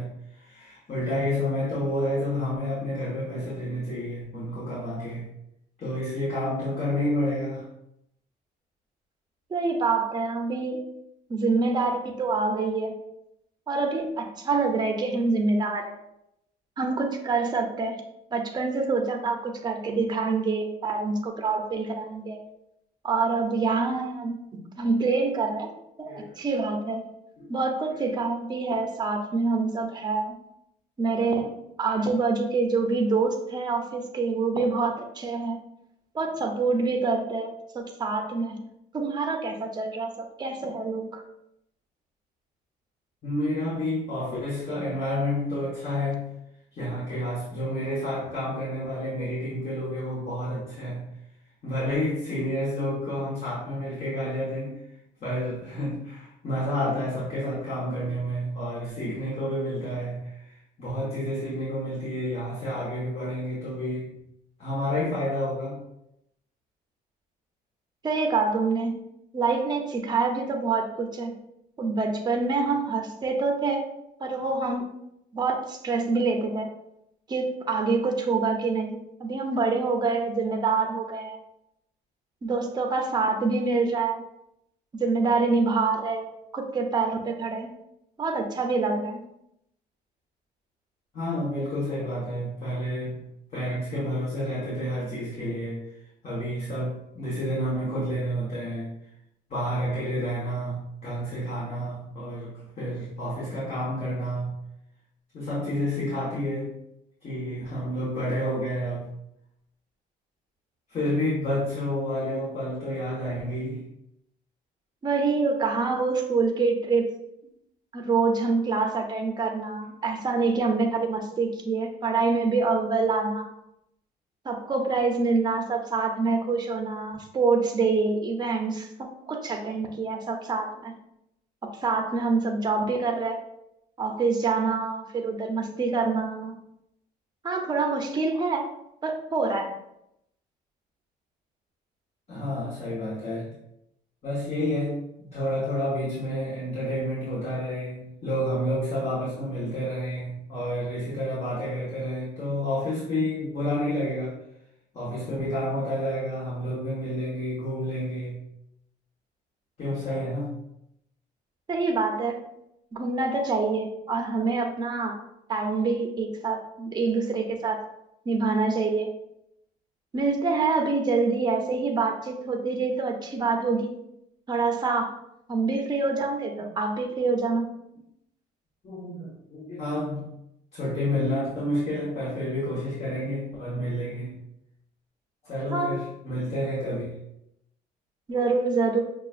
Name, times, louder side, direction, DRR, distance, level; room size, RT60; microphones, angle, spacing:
voice 1, 0.0-5.3 5.8-7.6 26.0-26.3 27.4-27.5 27.9-28.0 43.2-46.3 46.7-51.1 51.6-54.8 55.2-64.2 64.6-65.8 91.1-95.8 96.2-98.9 99.5-104.6 105.3-106.7 107.2-109.1 110.9-113.8 142.3-143.5 144.2-145.0 145.3-154.3 154.9-158.5 159.8-160.6 178.8-180.3 180.7-184.4 185.4-187.1, left 1 dB, 40° left, -8 dB, 1.3 m, -30 dB
voice 2, 9.5-10.8 11.3-12.9 13.7-16.0 16.8-18.0 18.3-22.4 23.0-25.7 26.0-27.1 27.5-30.4 31.0-35.6 36.1-38.7 38.9-41.2 68.0-69.0 69.3-71.4 71.8-73.8 74.2-74.9 75.3-76.7 77.3-81.4 82.4-84.2 85.0-87.7 88.2-89.2 115.0-117.1 117.9-123.5 124.4-130.9 131.8-133.4 134.0-136.5 137.4-138.7 139.0-139.7 161.7-162.5 162.9-165.2 165.5-167.8 168.3-169.1 170.1-173.9 174.5-175.1 175.5-177.7 185.7-186.0 188.3-189.0, right 4 dB, 25° right, 3 dB, 0.6 m, -26 dB
5.8 x 2.4 x 2.5 m, 0.80 s
cardioid pair, 110°, 17 cm